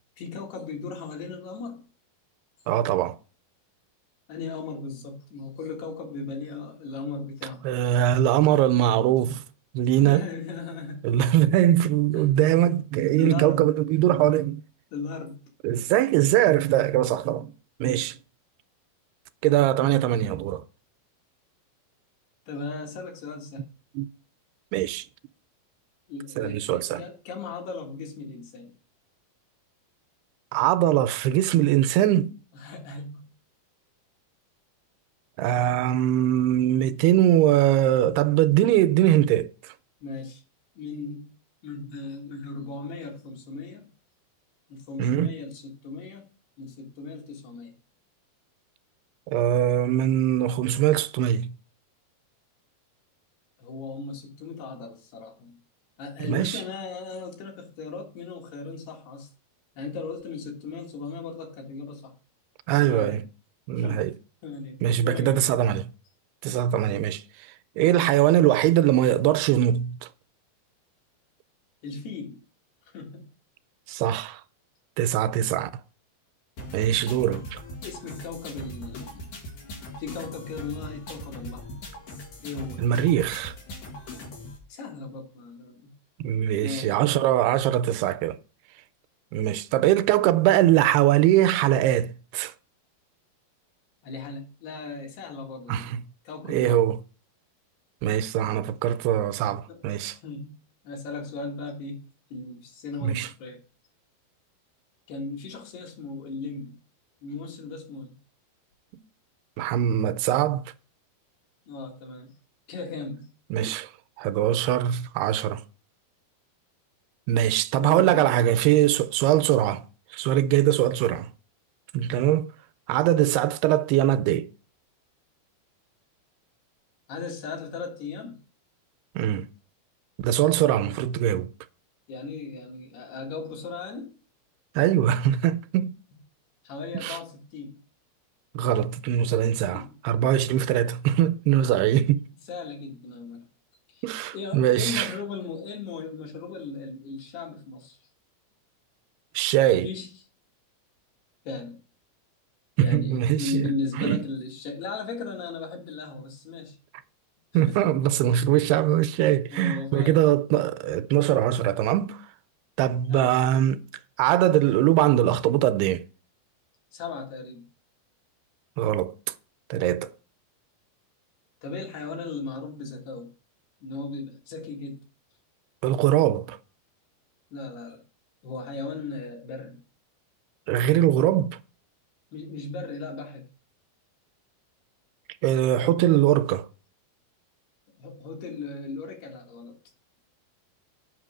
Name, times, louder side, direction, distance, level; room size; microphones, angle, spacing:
voice 1, 0.2-1.8 4.3-7.9 10.0-11.1 12.2-12.3 13.2-13.7 14.9-15.4 22.5-23.6 26.1-28.7 32.5-33.3 40.0-40.4 40.8-41.3 41.6-43.9 44.7-46.3 46.6-47.7 53.6-55.6 56.0-59.3 59.8-62.1 62.7-63.2 63.8-64.1 64.4-65.5 71.8-72.4 72.9-73.2 77.8-79.4 80.0-81.7 82.4-82.8 84.7-85.9 86.6-87.0 94.0-95.9 96.3-96.8 98.9-99.0 99.7-100.6 100.9-102.1 102.3-103.6 105.1-106.8 107.2-108.1 111.7-112.3 112.7-113.3 117.7-118.3 127.1-128.4 132.1-134.1 136.7-137.8 139.7-140.0 142.5-143.5 143.9-144.0 144.3-148.0 149.8-150.1 151.5-151.8 152.8-156.8 157.5-157.9 159.5-160.2 163.1-163.4 166.9-167.7 171.6-173.3 173.8-175.0 177.5-178.0 178.4-179.8 182.3-183.5 188.0-189.8, left 4 dB, 90° left, 3.9 m, -36 dB
voice 2, 2.7-3.2 7.6-9.4 9.7-10.2 11.0-14.6 15.6-17.5 17.8-18.2 19.4-20.6 24.0-24.1 24.7-25.1 26.4-27.0 30.5-32.3 35.4-39.7 45.0-45.3 49.3-51.6 56.2-56.6 62.7-63.2 63.7-64.1 64.8-65.9 66.4-67.2 67.8-70.1 73.9-74.4 75.0-75.7 76.7-77.6 82.8-83.5 86.2-88.4 89.3-92.5 95.7-96.0 96.5-97.0 98.0-100.2 103.0-103.3 109.6-110.7 113.5-113.9 114.2-115.6 117.3-119.8 120.1-121.3 121.9-122.5 122.9-124.5 129.2-129.5 130.2-131.5 134.8-136.0 137.0-137.2 138.6-142.2 144.0-145.1 149.4-149.9 152.8-153.7 154.0-154.2 157.5-162.2 162.8-163.8 164.2-166.0 168.8-169.1 169.7-170.1 175.8-176.6 180.7-181.6 185.4-186.7, right 12 dB, 90° right, 2.5 m, -22 dB
sound 1, 76.6-84.6, left 1 dB, 55° left, 3.5 m, -40 dB
8.0 x 5.3 x 6.3 m
omnidirectional pair, 4.5 m